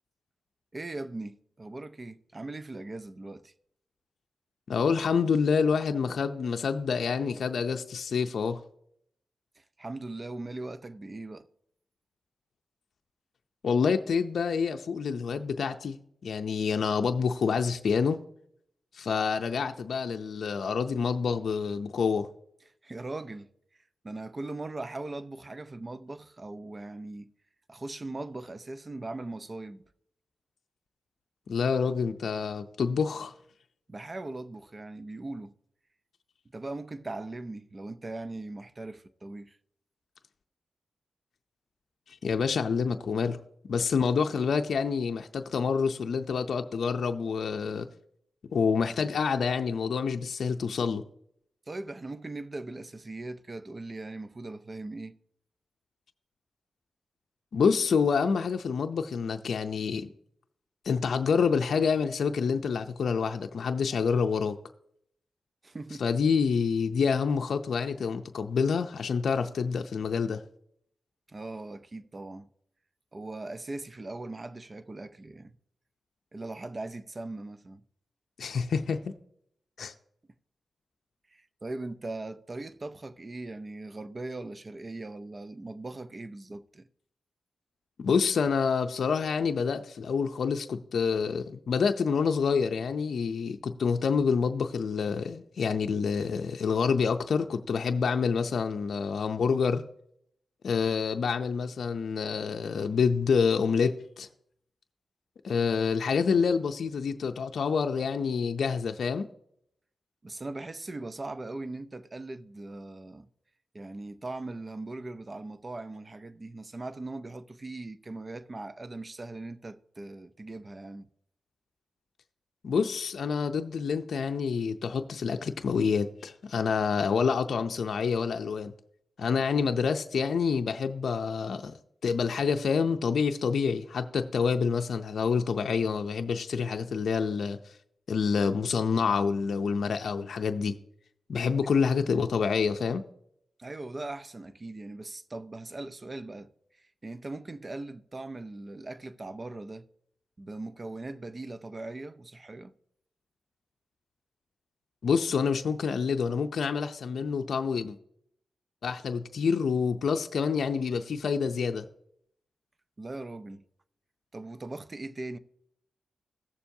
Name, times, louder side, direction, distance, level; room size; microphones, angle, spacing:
voice 1, 0.7-3.5 9.6-11.5 22.8-23.5 24.0-27.3 27.7-29.9 33.9-35.5 36.5-39.6 51.7-55.1 65.6-66.0 71.3-72.5 73.1-75.6 76.3-77.8 81.3-86.9 110.2-113.3 113.7-121.1 141.5-141.7 143.6-146.5 146.8-149.9 150.4-152.7 163.0-163.6 164.3-165.4, right 2 dB, 35° right, 0.6 m, -40 dB
voice 2, 4.7-8.6 13.6-16.0 16.2-18.2 18.9-22.3 31.5-33.3 42.1-43.4 43.7-47.9 48.5-51.0 57.5-60.1 60.8-64.6 66.0-70.4 78.4-79.1 79.8-79.9 88.0-99.8 100.6-104.3 105.4-109.3 122.6-128.7 129.2-131.7 132.0-137.7 138.1-140.8 141.3-143.0 155.0-158.0 158.8-161.9, left 5 dB, 75° left, 0.5 m, -27 dB
16.0 x 6.9 x 2.7 m
cardioid pair, 55°, 0 cm